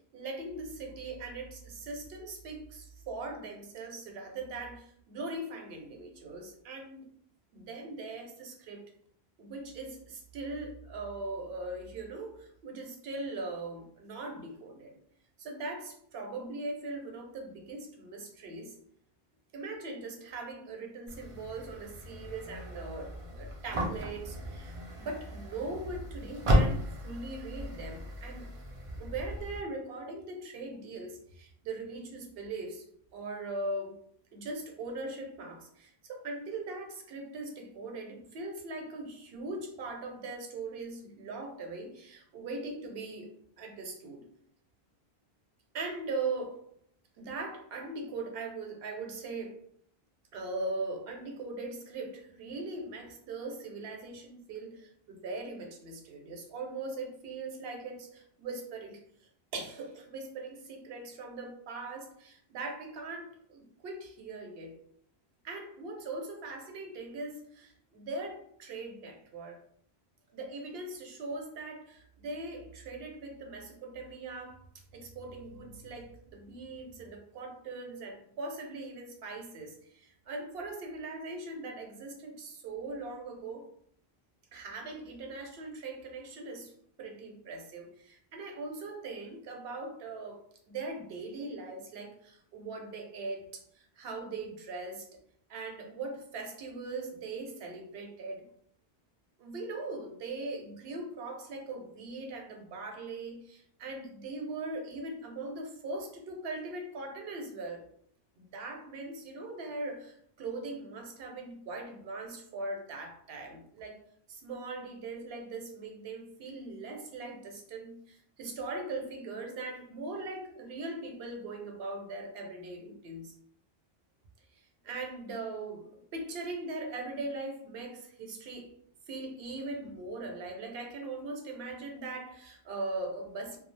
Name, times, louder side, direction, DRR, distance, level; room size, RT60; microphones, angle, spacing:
voice 1, 0.1-7.1 7.5-8.9 9.4-14.9 15.4-18.7 19.5-28.5 28.9-32.8 33.1-34.0 34.3-44.3 45.7-46.7 47.2-49.6 50.3-59.0 59.5-64.8 65.4-69.6 70.3-74.6 74.9-83.7 84.5-86.7 87.0-90.4 90.7-95.1 95.5-98.5 99.4-107.8 108.4-114.0 114.3-123.3 124.8-128.7 129.1-133.6, right 2 dB, 70° right, 2 dB, 0.8 m, -40 dB
sound 1, 21.1-29.6, equal, 45° right, 0.5 m, -34 dB
2.3 x 2.1 x 3.1 m, 0.66 s
omnidirectional pair, 1.1 m